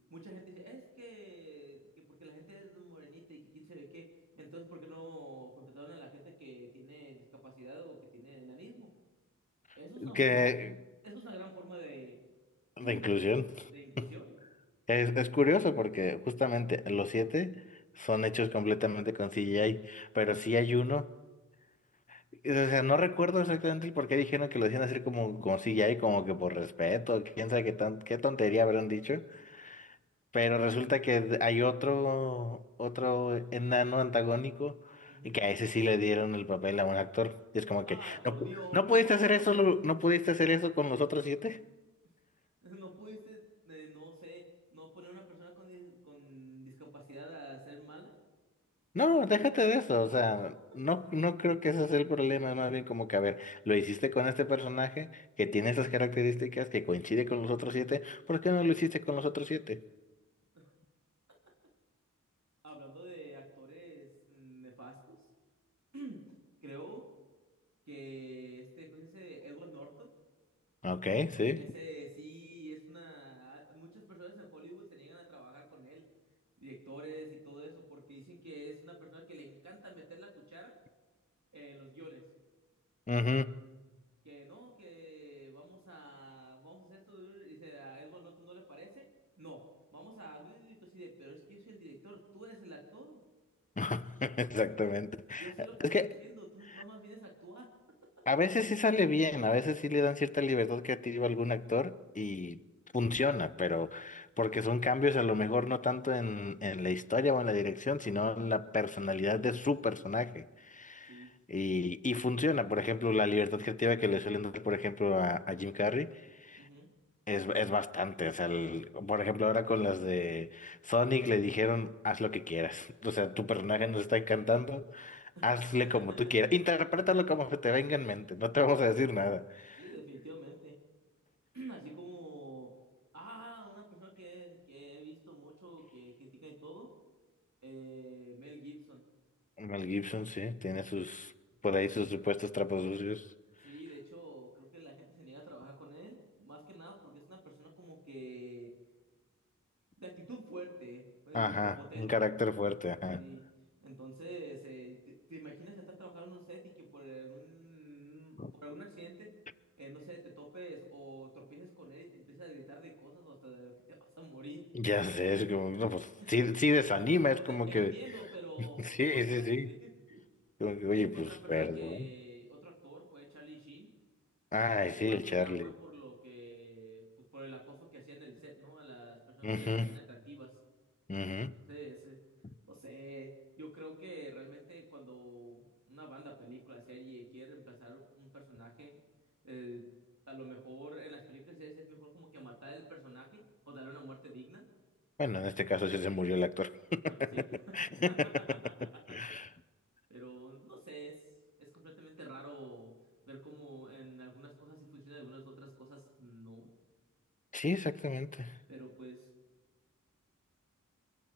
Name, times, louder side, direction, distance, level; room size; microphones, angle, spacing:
voice 1, 0.1-4.1 4.4-8.9 9.8-12.2 12.8-13.1 13.7-14.3 35.1-35.4 37.8-39.5 42.6-48.2 49.1-50.5 60.5-60.7 62.6-65.3 65.9-66.3 66.6-67.0 67.9-70.1 71.5-76.0 76.6-80.7 81.5-82.2 84.2-89.1 89.4-89.7 89.9-93.2 95.4-97.7 111.1-111.3 116.6-116.9 125.3-125.5 125.8-126.4 129.8-130.8 131.5-132.7 133.1-136.9 137.6-139.0 143.6-148.7 150.0-152.2 153.2-153.4 153.8-159.3 159.8-164.6 166.2-166.3 166.9-167.1 167.4-170.2 171.1-173.9 174.8-177.1 177.3-180.6 181.7-182.2 182.7-189.0 189.4-189.9 190.3-194.6 197.1-197.8 198.1-198.6 198.9-199.1 200.1-201.2 201.6-202.9 203.3-206.7 208.7-209.3, right 1 dB, 60° right, 3.1 m, -49 dB
voice 2, 10.0-10.7 12.8-13.6 14.9-17.6 17.9-21.1 22.1-30.0 30.3-38.2 38.7-41.6 48.9-59.8 70.8-71.6 83.1-83.6 93.8-95.5 95.8-96.1 98.3-102.6 102.9-116.1 116.4-116.7 117.3-129.8 139.6-141.3 141.6-143.3 143.6-143.7 151.3-153.2 158.4-158.5 164.7-167.9 168.8-169.7 170.6-172.1 174.5-175.7 179.4-179.9 181.1-181.5 195.2-197.3 197.7-198.3 199.1-199.5 207.5-208.6, left 3 dB, 25° left, 0.8 m, -31 dB
26.0 x 22.5 x 4.6 m
wide cardioid pair, 40°, 32 cm